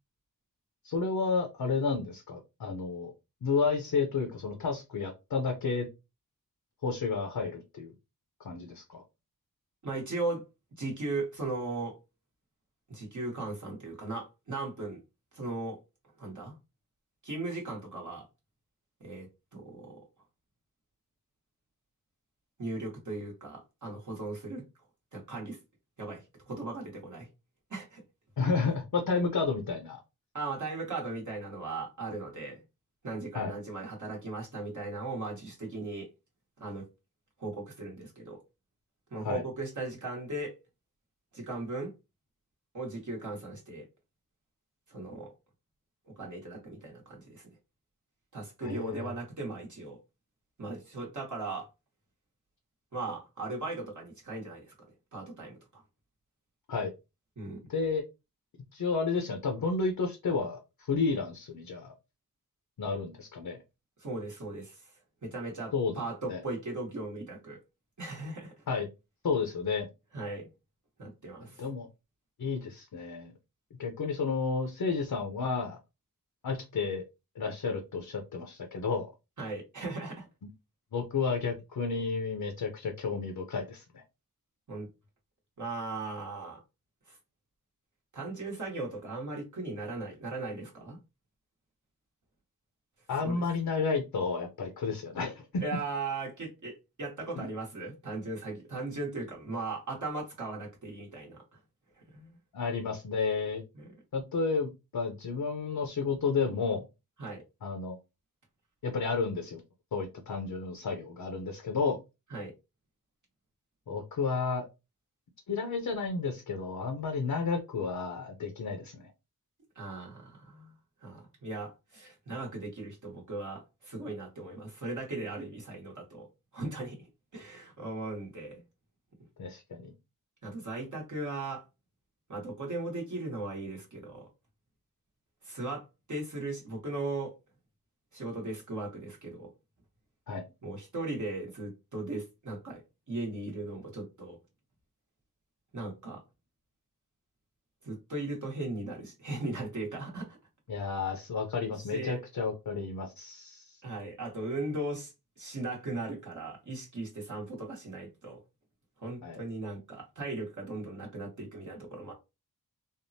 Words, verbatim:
それはあれなんですか？あの、歩合制というか、そのタスクやっただけ報酬が入るっていう感じですか？まあ一応時給、その、時給換算というかな、何分、その、なんだ勤務時間とかは、えーっと、入力というか、あの、保存する、管理す、やばい、言葉が出てこない。まあ、タイムカードみたいな。あまあ、タイムカードみたいなのはあるので、何時から何時まで働きましたみたいなのを、まあ、自主的にあの報告するんですけど、まあ、報告した時間で、時間分を時給換算して、その、お金いただくみたいな感じですね。タスク量ではなくて、まあ一応。まあ、だから、まあ、アルバイトとかに近いんじゃないですかね。パートタイムとか。はい。うん、で、一応あれですよね。多分分類としてはフリーランスにじゃあなるんですかね。そうです、そうです。めちゃめちゃパートっぽいけど業務委託。はい、そうですよね。はい、なってます。でも、いいですね。逆にその、誠司さんは飽きてらっしゃるっておっしゃってましたけど、はい。僕は逆にめちゃくちゃ興味深いですね。ほんまあ、単純作業とかあんまり苦にならない、ならないですか？あんまり長いとやっぱり苦ですよね。いやー、けやったことあります？単純作業、単純というか、まあ、頭使わなくていいみたいな。ありますね。例えば自分の仕事でも、はい。あの、やっぱりあるんですよ。そういった単純作業があるんですけど、はい。僕は嫌いじゃないんですけど、あんまり長くはできないですね。あーあー、いや、長くできる人僕はすごいなって思います。それだけである意味才能だと、本当に思うんで。確かに。あと在宅は、まあどこでもできるのはいいですけど、座ってするし、僕の仕事デスクワークですけど、はい。もう一人でずっとです、なんか家にいるのもちょっと、なんか、ずっといると変になるし、変になるというかいやー、わかります。めちゃくちゃわかります。はい。あと、運動し、しなくなるから、意識して散歩とかしないと、本当になんか体力がどんどんなくなっていくみたいなところも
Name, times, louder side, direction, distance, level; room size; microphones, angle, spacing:
voice 1, 0.8-3.1 3.4-5.9 6.8-7.9 8.4-9.0 28.4-30.0 33.3-33.5 39.2-39.4 48.6-49.1 56.7-56.9 57.7-58.0 58.7-61.9 62.8-63.6 65.7-65.9 66.3-66.4 68.7-68.9 69.2-69.9 71.6-71.9 72.4-73.3 73.8-75.8 76.4-77.0 77.4-79.1 80.9-84.0 93.1-95.6 97.3-97.5 102.5-103.6 104.1-106.8 107.6-108.0 108.8-109.6 109.9-112.0 113.9-114.7 115.5-119.1 129.4-129.9 140.3-140.4 150.7-153.8 159.2-159.4, left 4 dB, 65° left, 0.7 m, -31 dB
voice 2, 9.8-10.4 10.8-11.9 12.9-15.0 15.3-15.8 16.2-16.5 17.2-18.3 19.0-20.0 22.6-24.6 25.1-25.6 26.0-27.3 27.7-28.0 30.3-32.6 33.0-36.1 36.6-36.9 37.4-38.4 39.1-40.6 41.3-41.9 42.7-43.9 44.9-45.3 46.1-47.5 48.3-50.0 50.6-51.7 52.9-54.7 55.1-55.8 57.4-57.6 64.0-64.9 65.2-67.6 68.0-68.5 70.1-70.5 71.0-71.6 79.4-80.3 84.7-84.9 85.6-86.6 87.1-87.2 88.1-91.0 93.2-93.4 95.6-101.4 102.1-102.4 103.7-103.9 107.2-107.4 112.3-112.5 119.8-120.7 121.0-126.3 126.5-127.0 127.3-128.6 130.4-131.6 132.3-134.3 135.4-137.3 138.1-139.5 140.6-142.8 143.1-144.4 145.7-146.2 147.8-150.4 151.9-152.2 153.8-155.1 155.4-158.4 159.0-162.1, right 2 dB, 50° right, 1.0 m, -38 dB
3.4 x 2.0 x 2.7 m
wide cardioid pair, 75°, 37 cm